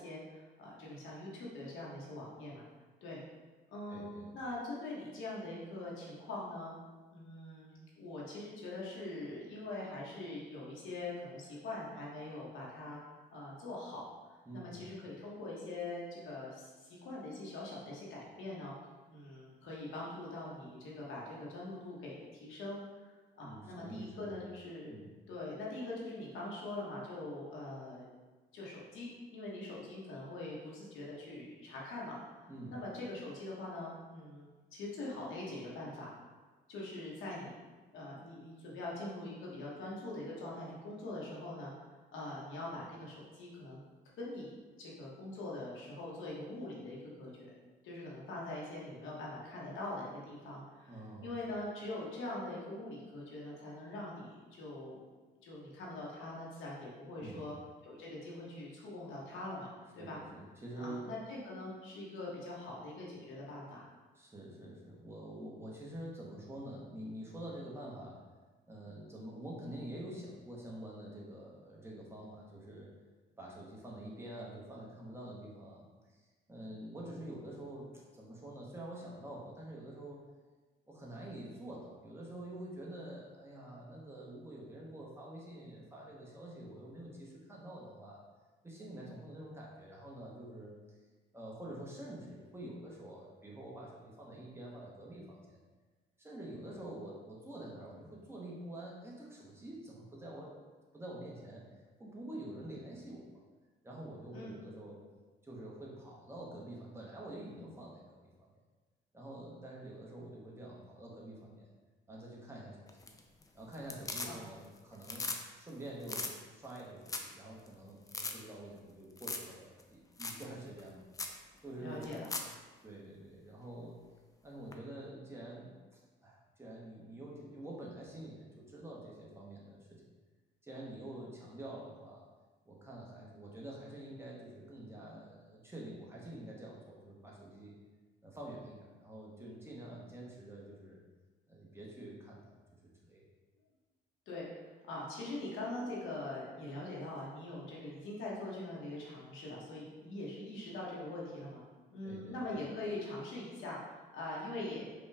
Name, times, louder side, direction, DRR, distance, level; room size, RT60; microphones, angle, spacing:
voice 1, 0.0-2.6 3.0-3.2 3.7-4.1 4.3-6.7 7.1-13.0 13.3-14.1 14.5-18.7 19.1-22.8 23.1-24.9 25.3-28.0 28.5-36.1 36.7-37.5 37.9-43.8 44.2-44.5 44.8-47.5 47.8-55.0 55.4-57.6 57.8-60.2 60.8-63.9 104.3-104.6 114.2-114.4 121.8-122.3 144.3-151.6 151.9-154.9, left 2 dB, 85° left, -4 dB, 1.2 m, -43 dB
voice 2, 3.9-4.3 14.5-14.9 23.4-24.3 24.9-25.1 32.5-32.8 50.9-51.3 57.2-57.5 60.0-61.1 64.1-68.2 68.7-72.9 73.4-80.2 80.9-88.2 88.6-90.7 91.3-95.6 96.2-100.5 100.9-101.6 102.0-103.4 103.8-105.0 105.4-108.5 109.1-111.7 112.1-113.1 113.5-115.3 115.6-121.0 121.6-122.3 122.8-124.0 124.4-130.0 130.6-132.2 132.6-137.7 138.2-141.0 141.5-142.6 142.8-143.2 152.0-152.4, right 1 dB, 10° right, -4 dB, 1.1 m, -47 dB
sound 1, 112.9-113.4 113.7-114.7 114.9-115.4 115.7-115.8 116.0-116.3 116.8-116.9 117.1-117.3 117.7-117.8 118.1-118.3 119.2-119.5 119.8-119.9 120.2-120.4 120.8-120.9 121.1-121.4 122.0-122.5 124.7-124.8, left 3 dB, 15° left, 0.4 m, -39 dB
5.1 x 2.4 x 3.4 m, 1.3 s
cardioid pair, 90°, 20 cm